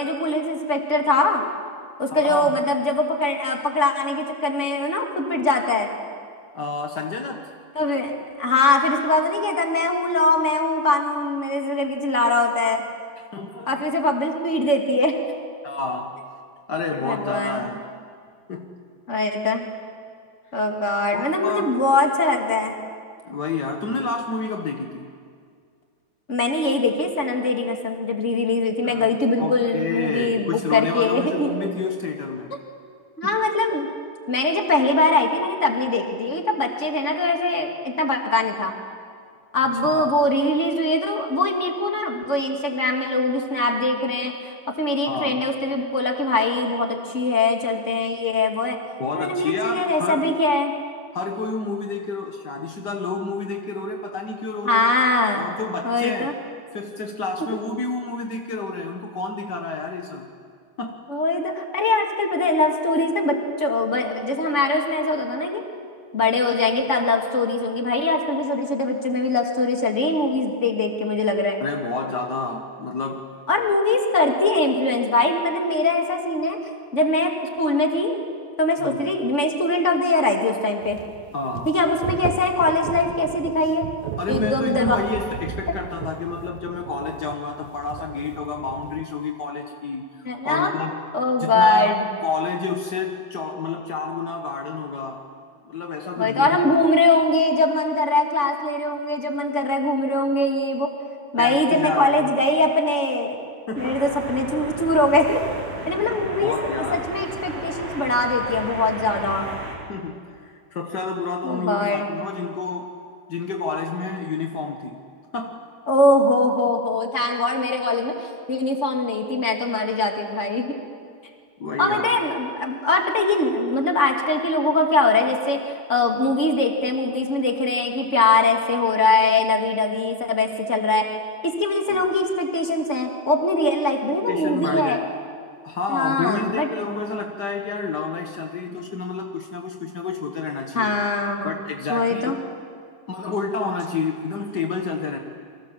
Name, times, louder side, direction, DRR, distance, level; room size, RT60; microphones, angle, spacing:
voice 1, 0.0-1.4 2.0-5.9 7.7-12.8 13.7-15.1 17.0-17.6 19.1-19.6 20.5-22.7 26.3-31.7 33.2-33.9 34.3-38.7 39.5-44.3 44.8-48.8 49.1-50.7 54.6-55.5 55.8-56.3 61.1-65.6 66.1-71.6 73.5-76.6 76.9-77.3 77.6-78.2 78.6-81.0 81.7-83.8 84.3-85.0 90.2-90.7 91.1-92.0 96.2-100.9 101.3-103.4 103.8-105.4 105.9-109.5 111.4-112.1 115.9-120.8 121.8-131.0 131.4-135.0 135.9-136.7 140.7-141.6 141.9-142.4, left 2 dB, 25° left, 3 dB, 2.1 m, -22 dB
voice 2, 2.1-2.5 6.5-7.5 13.3-13.9 14.6-14.7 15.6-16.2 16.7-17.8 18.5-18.7 21.1-21.7 23.2-25.1 28.8-29.1 29.4-32.5 33.2-33.3 39.5-40.1 45.1-45.4 49.0-50.2 51.1-54.9 55.4-56.3 56.7-60.3 60.8-61.0 71.6-73.3 78.8-79.1 81.3-81.8 84.2-90.1 90.4-90.9 91.4-91.9 92.2-95.3 95.7-96.8 101.4-102.3 103.7-104.0 106.4-107.1 109.9-112.9 113.3-115.0 115.3-115.6 121.6-122.0 131.3-131.4 131.9-132.2 134.3-135.1 135.6-140.9 141.4-142.3 143.1-145.2, left 4 dB, 60° left, 3 dB, 1.0 m, -29 dB
sound 1, 80.8-89.0, right 8 dB, 80° right, 2.9 m, -35 dB
sound 2, 103.7-109.8, right 1 dB, 60° right, 8.0 m, -34 dB
29.5 x 24.0 x 7.4 m, 2.2 s
omnidirectional pair, 4.2 m